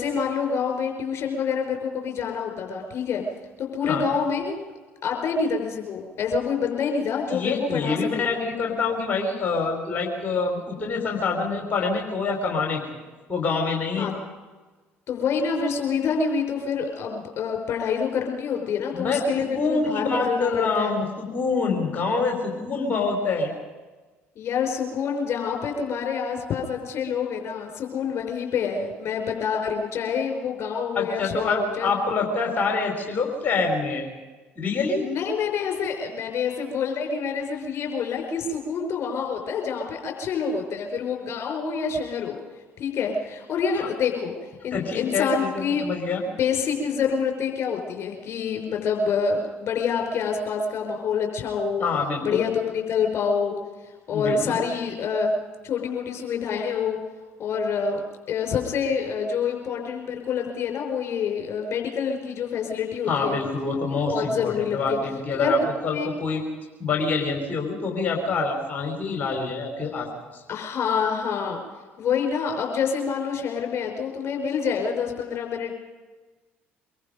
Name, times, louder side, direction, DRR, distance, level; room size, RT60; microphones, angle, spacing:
voice 1, 0.0-3.2 3.6-4.6 5.0-8.3 14.0-14.1 15.1-20.9 24.4-31.9 35.0-42.4 42.8-44.3 44.6-45.8 46.2-51.8 52.2-53.6 54.1-55.3 55.6-57.0 57.4-63.4 63.8-65.0 65.4-65.6 65.9-66.1 70.5-71.6 72.0-75.8, left 6 dB, 45° left, 3 dB, 5.2 m, -27 dB
voice 2, 7.3-12.8 13.3-14.1 18.9-23.5 30.9-34.1 34.6-35.0 44.7-45.3 45.5-46.2 51.8-52.5 54.1-54.6 63.1-66.4 66.8-70.1 70.3-70.4, left 4 dB, 30° left, 1 dB, 4.8 m, -26 dB
24.5 x 23.0 x 5.2 m, 1.3 s
figure-of-eight pair, 55°, 6 cm